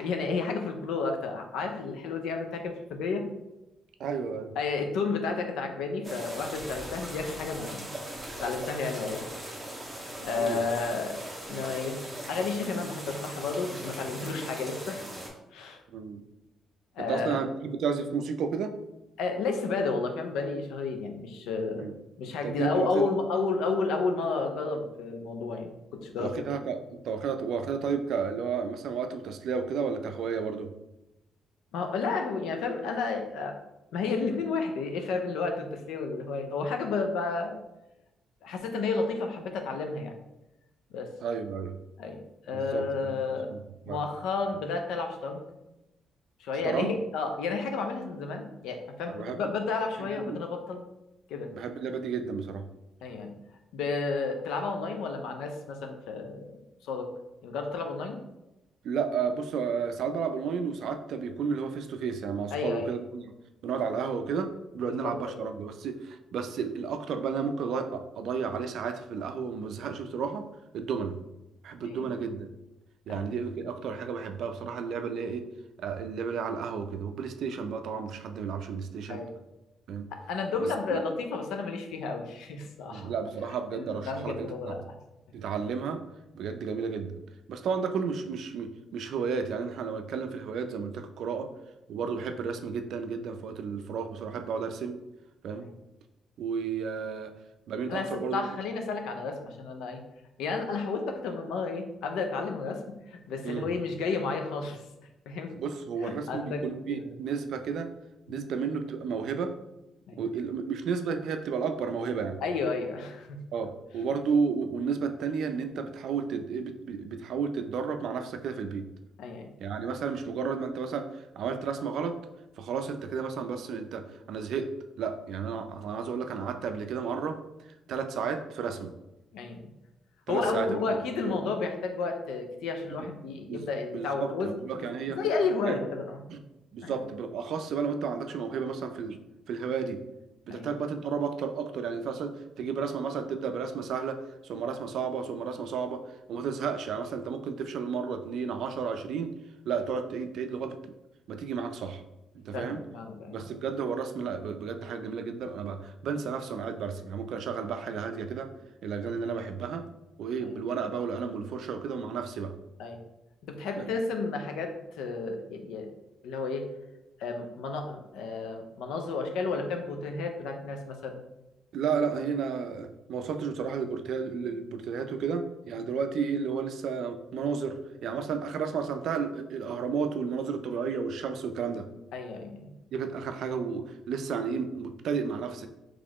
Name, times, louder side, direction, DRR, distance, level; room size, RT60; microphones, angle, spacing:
voice 1, 0.0-3.3 4.6-7.9 8.4-9.2 10.2-11.9 12.3-15.1 15.5-15.8 17.0-17.4 19.2-21.9 22.2-26.3 31.7-33.5 33.9-37.6 38.4-40.1 40.9-41.1 42.0-43.5 43.9-45.4 46.4-50.8 51.3-51.5 53.0-53.3 53.7-56.6 56.8-57.1 57.4-58.2 62.5-62.9 64.9-65.4 71.8-72.1 73.1-73.2 79.1-79.4 80.1-83.1 83.7-84.9 95.6-95.7 97.9-100.0 100.4-104.8 105.3-105.5 106.0-106.6 106.9-107.1 108.3-108.4 110.1-110.2 112.4-113.4 119.2-119.5 129.3-129.7 130.3-134.5 134.8-136.2 136.8-136.9 140.5-140.7 152.5-153.4 160.4-160.5 162.8-163.0 163.4-165.9 166.2-166.7 167.2-171.2 182.1-182.7, left 4 dB, 90° left, 5 dB, 0.5 m, -32 dB
voice 2, 4.0-4.5 10.4-10.6 15.9-16.2 17.0-18.7 21.8-21.9 22.4-23.1 26.2-30.7 41.2-41.7 42.5-43.2 43.5-44.0 46.6-46.9 49.1-49.4 50.0-50.4 51.5-52.6 58.8-63.3 63.6-70.5 70.7-71.2 71.6-72.5 73.1-75.5 75.8-79.2 79.9-80.1 80.9-81.0 82.9-84.8 85.3-86.0 86.3-87.1 87.5-91.5 91.9-95.0 95.4-95.7 96.4-97.3 97.7-98.5 103.4-103.7 105.6-107.9 108.3-109.6 110.2-112.4 113.5-118.9 119.6-122.2 122.6-124.7 125.0-127.4 127.9-128.9 130.3-131.3 132.9-133.1 133.4-135.2 135.6-135.8 136.3-136.4 136.7-139.2 139.5-140.0 140.5-149.3 149.7-150.8 151.3-152.0 152.3-152.8 153.3-158.5 158.8-159.9 160.2-162.5 163.8-163.9 171.7-181.9 182.9-185.7, right 6 dB, 75° right, 8 dB, 0.4 m, -32 dB
sound 1, 6.0-15.3, right 1 dB, 5° right, 1.2 m, -40 dB
3.9 x 3.1 x 3.0 m, 0.95 s
cardioid pair, 90°, 0 cm